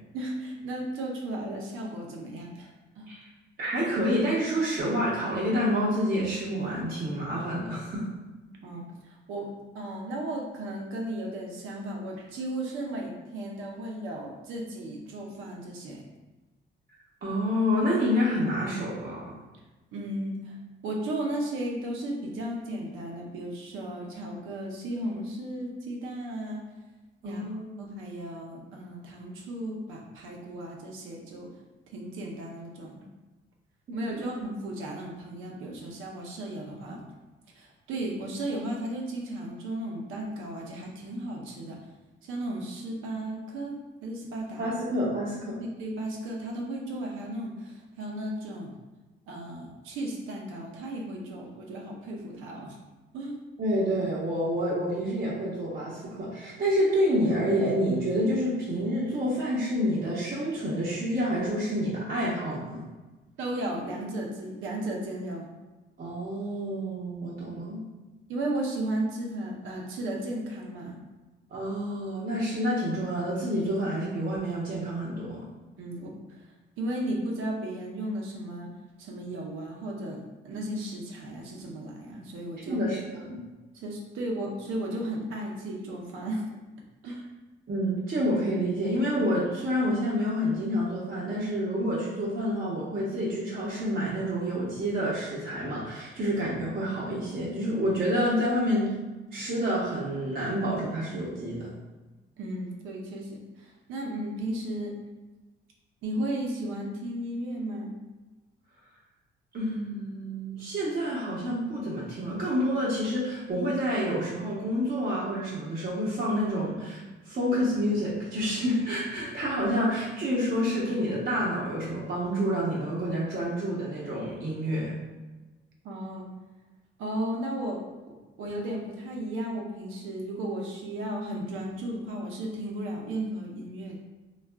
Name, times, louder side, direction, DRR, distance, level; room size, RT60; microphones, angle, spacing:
voice 1, 0.1-3.1 8.6-16.0 19.9-20.6 20.8-26.6 27.2-31.5 31.9-33.0 33.9-37.0 37.5-41.8 42.2-44.7 45.8-48.7 49.3-52.8 53.1-53.4 63.4-65.5 68.3-71.0 75.8-78.7 79.0-82.8 83.7-86.5 87.0-87.2 102.4-104.9 106.0-108.0 125.8-126.3 127.0-127.8 128.1-134.0, right 1 dB, 90° right, 0 dB, 0.6 m, -35 dB
voice 2, 3.6-8.1 17.2-19.3 27.2-27.7 33.9-34.3 44.6-45.6 53.6-62.8 66.0-67.8 71.5-75.4 82.7-83.4 87.7-98.9 99.3-101.7 109.5-124.9, equal, 50° right, -7 dB, 0.8 m, -28 dB
3.4 x 2.3 x 2.2 m, 1.2 s
cardioid pair, 90°, 20 cm